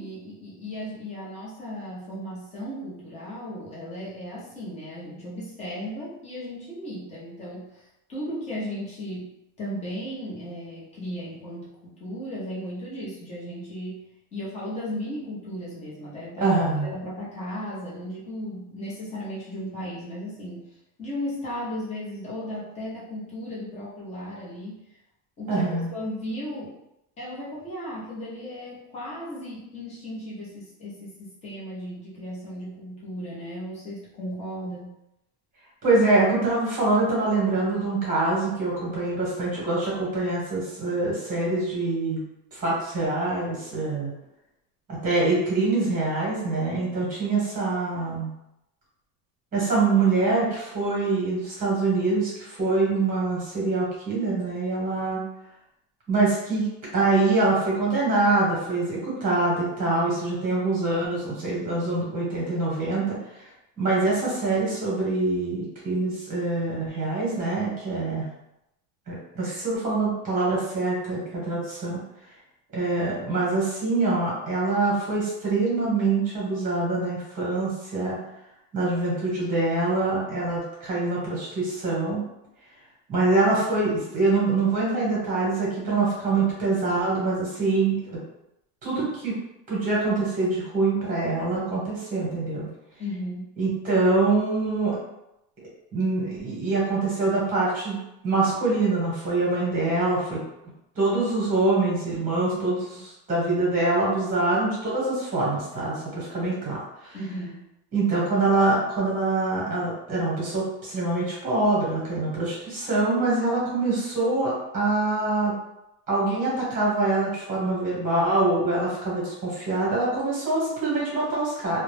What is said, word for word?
E e e a e a nossa formação cultural, ela é é assim, né, a gente observa e a gente imita. Então, tudo que a gente também, eh, cria enquanto cultura vem muito disso, de a gente e eu falo das mini culturas mesmo, até da cultura Aham. da própria casa, não digo necessariamente de um país, mas assim, de um estado, às vezes, ou da até da cultura do próprio lar ali, o que a Aham. pessoa viu, ela vai copiar, aquilo dali é quase instintivo esse sis esse sistema de de criação de cultura, né, eu não sei se tu concorda. Pois é, quando estava falando, eu estava lembrando de um caso que eu acompanhei bastante, eu gosto de acompanhar essas, hã, séries de fatos reais, hã, até e crimes reais, né, então tinha essa essa mulher que foi dos Estados Unidos, que foi uma serial killer, né, e ela mas que aí ela foi condenada, foi executada e tal, isso já tem alguns anos, não sei, anos oitenta e noventa, mas essa série sobre crimes, hã, reais, né, que é é não sei se eu estou falando a palavra certa, que é a tradução, eh, mas assim, ó, ela foi extremamente abusada na infância, na juventude dela, ela caiu na prostituição, mas ela foi eu não não vou entrar em detalhes aqui para não ficar muito pesado, mas assim, tudo que podia acontecer de ruim para ela, aconteceu, entendeu. Uhum. Então, hum, e aconteceu da parte masculina, não foi a mãe dela, foi todos os homens, irmãos, todos da vida dela abusaram de todas as formas, tá, só para ficar bem claro. Uhum. Então quando ela quando ela ela era uma pessoa extremamente pobre, ela caiu na prostituição, mas ela começou a alguém atacava ela de forma verbal ou ela ficava desconfiada, ela começou a simplesmente matar os cara.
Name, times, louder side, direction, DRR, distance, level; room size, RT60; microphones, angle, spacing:
voice 1, 0.0-7.8 8.1-9.3 9.6-14.0 14.3-16.5 16.8-20.7 21.0-24.8 25.4-26.7 27.2-34.9 93.0-93.5 102.6-103.0 107.1-107.6, equal, 15° left, -7 dB, 0.5 m, -35 dB
voice 2, 16.4-16.9 25.5-25.9 35.8-42.2 42.5-44.1 44.9-48.3 49.5-55.2 56.1-56.7 56.9-63.2 63.8-68.3 69.1-72.0 72.7-78.2 78.7-82.2 83.1-88.2 88.8-89.3 89.7-92.7 93.6-94.9 95.9-100.4 100.9-102.8 103.3-106.8 107.0-107.2 107.9-115.5 116.1-121.8, right 3 dB, 15° right, -5 dB, 0.9 m, -24 dB
2.3 x 2.0 x 3.1 m, 0.87 s
cardioid pair, 165°, 47 cm